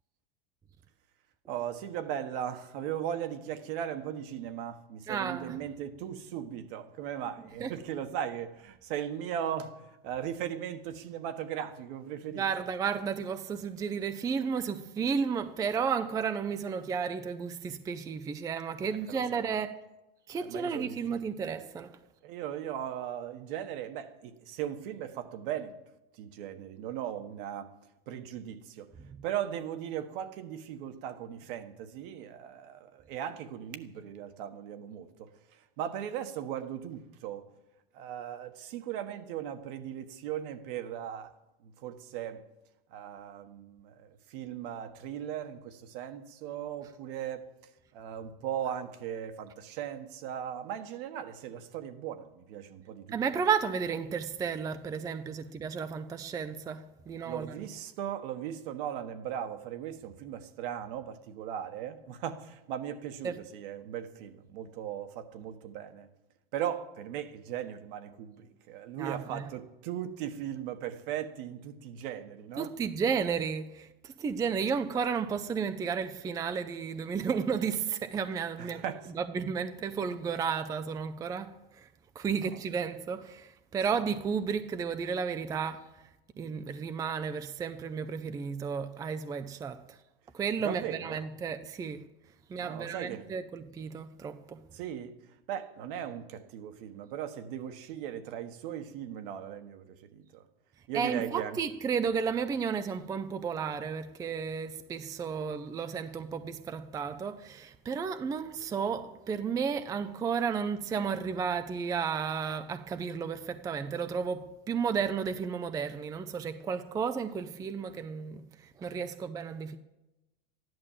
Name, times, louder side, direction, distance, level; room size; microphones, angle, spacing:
voice 1, 1.5-12.6 18.8-19.5 20.4-21.2 22.2-25.7 26.1-27.7 28.1-28.9 29.2-37.4 37.9-41.3 41.6-42.4 42.9-47.5 47.9-53.2 57.2-66.1 66.5-72.7 78.6-79.1 83.9-84.0 90.6-91.2 92.6-93.2 94.7-95.1 95.5-100.4 100.9-101.6, right 10 dB, 60° right, 1.5 m, -38 dB
voice 2, 5.1-5.6 7.6-7.7 12.3-19.7 20.3-22.0 29.0-29.2 53.1-57.7 63.2-63.4 69.0-69.4 72.6-78.8 79.1-81.9 82.2-86.0 86.4-90.0 90.3-92.1 92.5-94.6 100.9-119.8, right 6 dB, 10° right, 0.4 m, -33 dB
13.5 x 11.0 x 7.4 m
supercardioid pair, 145°, 30 cm